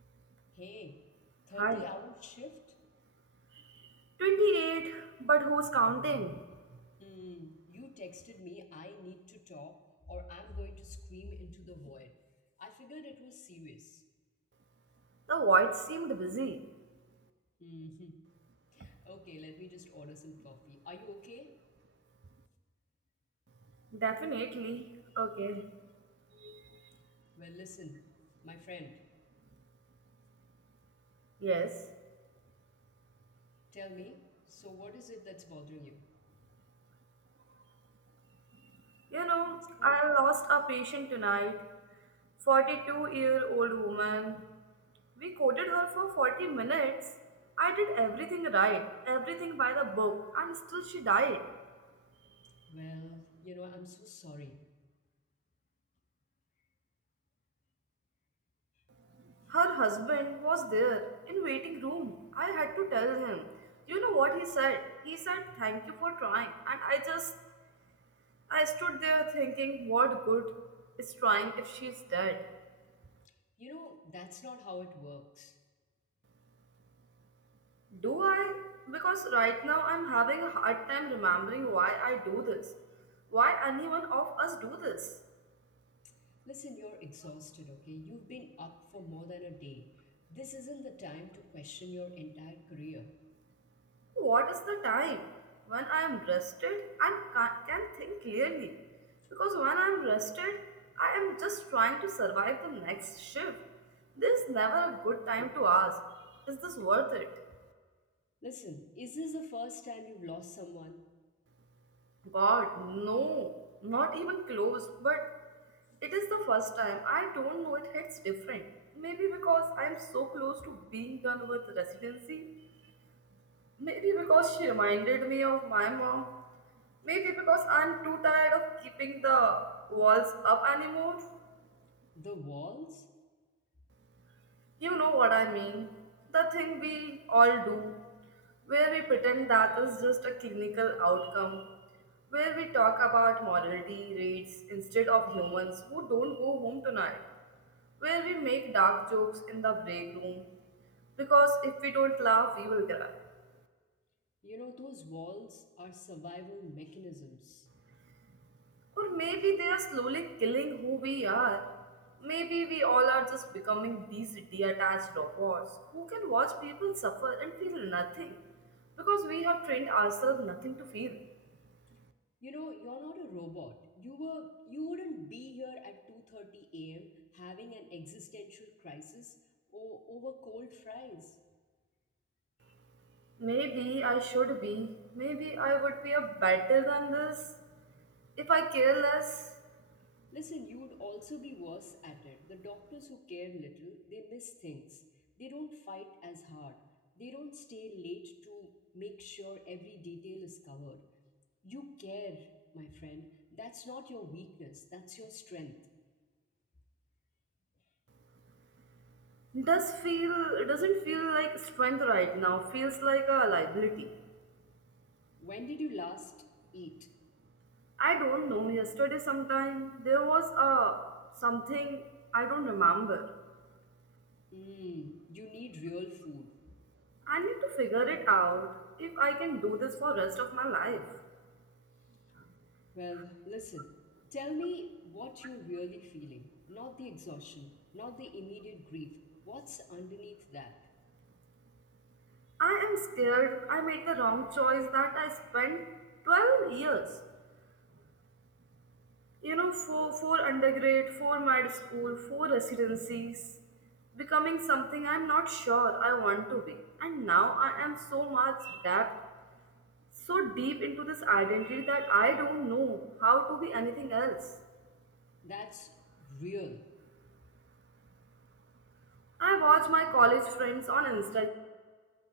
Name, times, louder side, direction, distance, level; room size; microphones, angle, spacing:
voice 1, 0.6-1.0 1.5-2.6 7.0-9.8 10.1-12.1 12.6-14.0 17.6-18.2 18.7-21.5 27.4-28.0 28.4-29.0 33.7-36.0 39.8-40.0 52.7-54.6 73.6-75.5 86.5-89.9 90.3-93.1 108.4-111.0 132.1-133.0 154.4-157.7 172.4-179.3 179.7-181.3 190.3-194.9 195.4-196.8 197.2-201.0 201.6-202.5 202.7-205.8 215.4-216.3 216.7-217.0 224.5-226.8 232.9-233.9 234.3-239.2 239.4-240.7 265.4-265.9 266.2-266.8, left 2 dB, 40° left, 0.8 m, -45 dB
voice 2, 4.2-6.4 15.3-16.6 23.9-24.9 25.2-25.7 26.4-26.6 31.4-31.8 39.1-41.6 42.5-44.4 45.2-47.0 47.6-51.4 59.5-63.4 63.9-67.3 68.5-70.5 71.0-72.4 77.9-78.6 78.9-82.6 83.3-85.0 94.2-95.2 95.7-98.7 99.3-100.6 101.0-103.6 104.2-106.0 106.5-107.3 112.2-113.5 113.8-115.3 116.0-118.7 119.0-122.5 123.8-126.3 127.0-131.2 134.8-135.9 136.3-138.0 138.7-141.6 142.3-147.2 148.0-150.5 151.2-153.1 159.0-161.7 162.2-168.4 169.0-171.2 183.4-187.4 188.4-189.4 209.5-214.1 218.0-221.0 221.4-222.0 222.3-223.3 227.3-231.1 242.6-245.9 246.2-247.1 249.4-253.4 254.1-259.2 260.3-264.4 269.4-271.5, right 4 dB, 70° right, 0.7 m, -30 dB
13.5 x 7.9 x 4.8 m
head